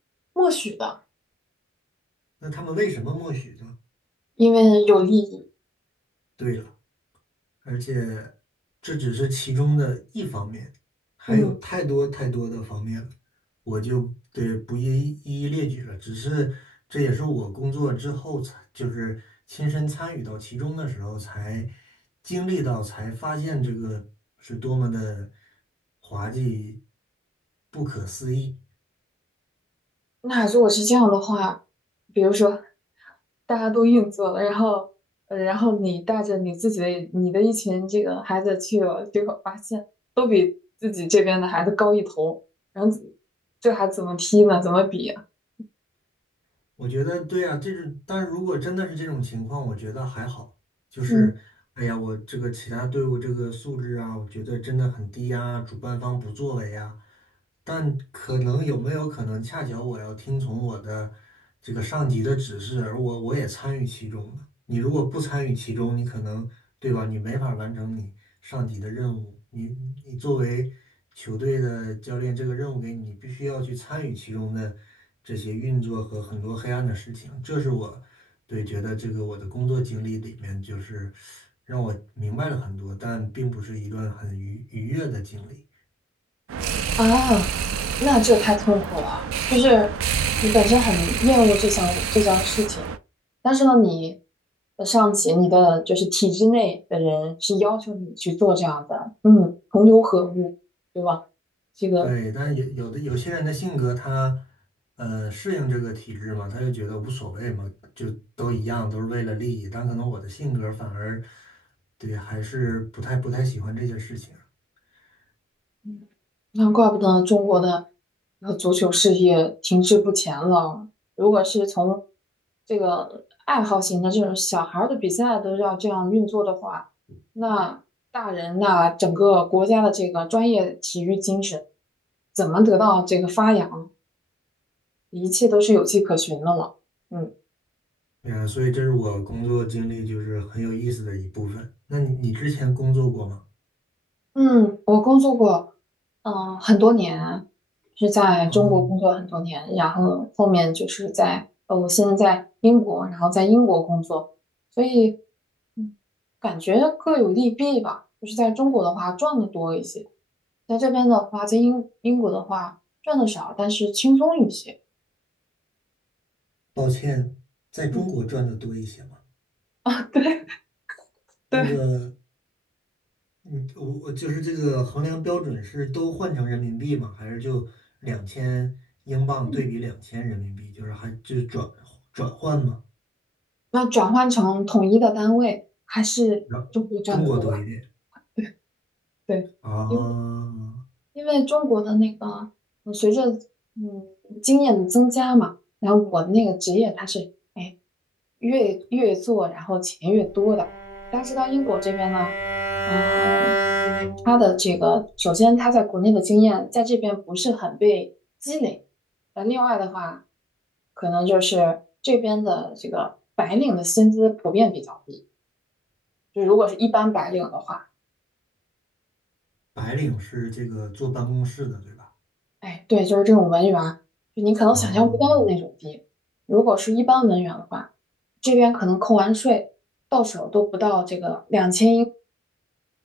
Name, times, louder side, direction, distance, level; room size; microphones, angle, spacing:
voice 1, 0.4-0.9 4.4-5.4 11.3-11.5 30.2-31.6 32.2-32.6 33.5-34.8 35.3-39.8 40.2-40.5 40.8-42.4 42.8-43.1 43.6-45.1 51.1-51.3 87.0-87.5 88.0-89.9 90.4-92.8 93.4-94.1 94.8-100.5 101.0-101.2 101.8-102.1 115.9-116.0 116.5-117.8 118.4-120.9 121.2-122.0 122.7-123.1 123.5-126.8 127.4-127.8 128.1-131.6 132.4-133.8 135.1-136.7 137.1-137.3 144.4-145.6 146.2-147.4 148.0-151.4 151.7-154.2 154.8-155.1 155.8-155.9 156.4-159.9 160.7-162.7 163.1-164.6 167.9-168.0 169.9-170.6 171.5-171.8 179.5-179.6 183.7-185.6 185.9-186.4 186.7-187.3 188.4-188.5 189.3-189.4 189.9-190.1 191.2-192.5 192.9-193.4 193.8-194.0 194.3-195.5 195.8-197.2 197.6-197.7 198.4-200.7 201.1-202.3 202.9-203.5 204.3-208.1 208.4-208.8 209.4-210.2 211.0-211.8 212.0-213.1 213.4-215.2 216.4-217.8 222.6-223.9 224.4-226.0 226.5-227.9 228.4-229.6 230.1-232.0, left 1 dB, ahead, 0.5 m, -19 dB
voice 2, 2.4-3.7 6.4-6.7 7.6-8.3 8.8-10.7 11.2-13.1 13.7-21.9 22.2-24.0 24.4-25.3 26.0-26.8 27.7-28.5 46.8-50.4 50.9-51.3 51.8-56.9 57.7-64.4 64.7-66.5 66.8-68.1 68.4-70.7 71.2-74.7 75.2-78.2 78.5-85.6 102.0-104.4 105.0-107.7 108.0-111.6 112.0-114.4 127.1-127.2 138.2-143.4 148.5-148.9 166.8-167.3 167.7-169.1 171.5-172.1 173.4-177.7 178.0-178.7 179.1-182.8 186.5-186.6 187.1-187.8 189.6-190.8 219.8-222.1 224.7-225.2, right 1 dB, 30° left, 1.3 m, -27 dB
sound 1, 86.5-93.0, right 7 dB, 75° right, 0.3 m, -26 dB
Bowed string instrument, 200.6-204.8, right 2 dB, 15° right, 1.2 m, -25 dB
2.5 x 2.1 x 4.0 m
head